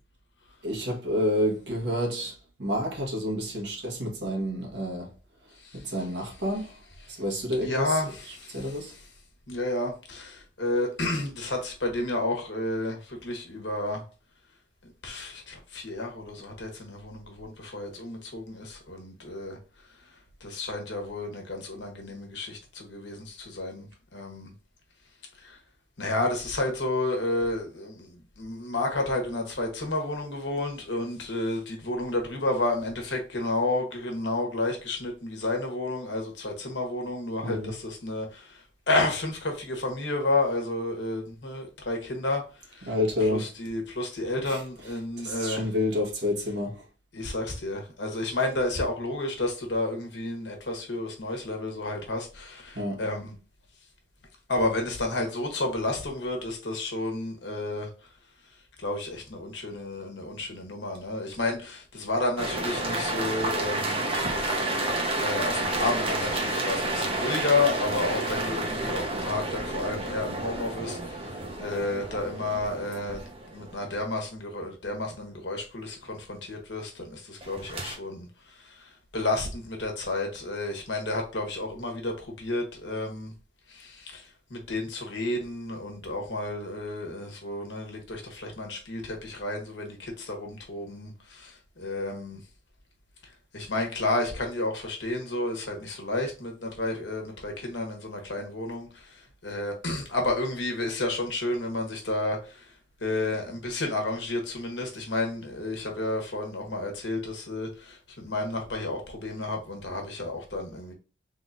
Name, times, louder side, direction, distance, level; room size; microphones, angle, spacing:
voice 1, 0.6-2.3 2.6-5.1 5.8-6.7 7.1-8.0 8.5-8.9 37.4-37.7 42.8-43.5 44.4-44.6 45.2-46.8 52.7-53.0, left 1 dB, 60° right, 1.4 m, -29 dB
voice 2, 7.6-9.0 9.5-14.0 15.0-19.6 20.4-23.9 24.1-24.5 25.4-25.6 26.0-38.5 38.9-42.4 42.7-42.9 43.2-45.6 47.1-53.4 54.5-57.9 58.8-64.0 64.7-64.8 65.2-73.2 73.5-78.2 79.1-83.3 83.7-84.2 84.5-92.4 93.5-98.9 99.4-102.4 103.0-110.9, left 2 dB, 65° left, 1.2 m, -31 dB
sound 1, 62.4-73.9 77.4-77.9, right 2 dB, 30° right, 0.8 m, -30 dB
3.7 x 3.6 x 2.6 m
head